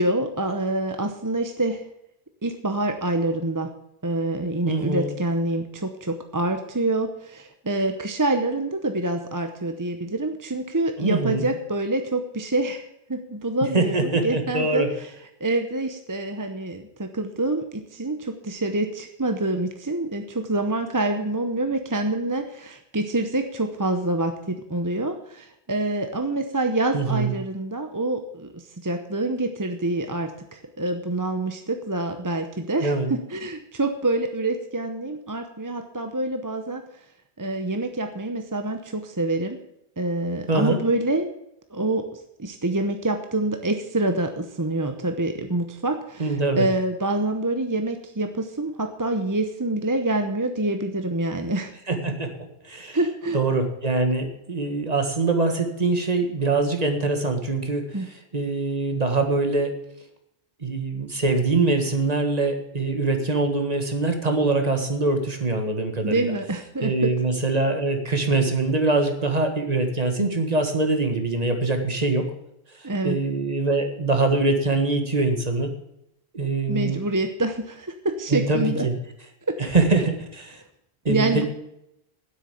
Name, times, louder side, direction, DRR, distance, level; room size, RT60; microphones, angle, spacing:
voice 1, 0.0-1.8 2.4-3.7 4.0-15.1 15.4-36.8 37.4-39.6 40.0-41.3 41.7-51.7 52.9-53.4 57.9-58.1 66.0-67.1 72.8-73.2 76.7-78.9 79.5-79.6 81.1-81.5, right 2 dB, 20° right, 6 dB, 0.8 m, -26 dB
voice 2, 4.7-5.1 11.0-11.5 13.7-14.9 26.9-27.3 32.8-33.1 40.5-40.8 46.2-46.7 51.9-53.0 53.3-57.9 58.3-59.7 60.6-66.3 66.8-72.3 73.0-75.7 76.3-77.0 78.3-78.9 79.6-80.6 81.1-81.5, right 3 dB, 40° right, 5 dB, 1.7 m, -23 dB
9.7 x 8.2 x 8.4 m, 0.81 s
omnidirectional pair, 1.0 m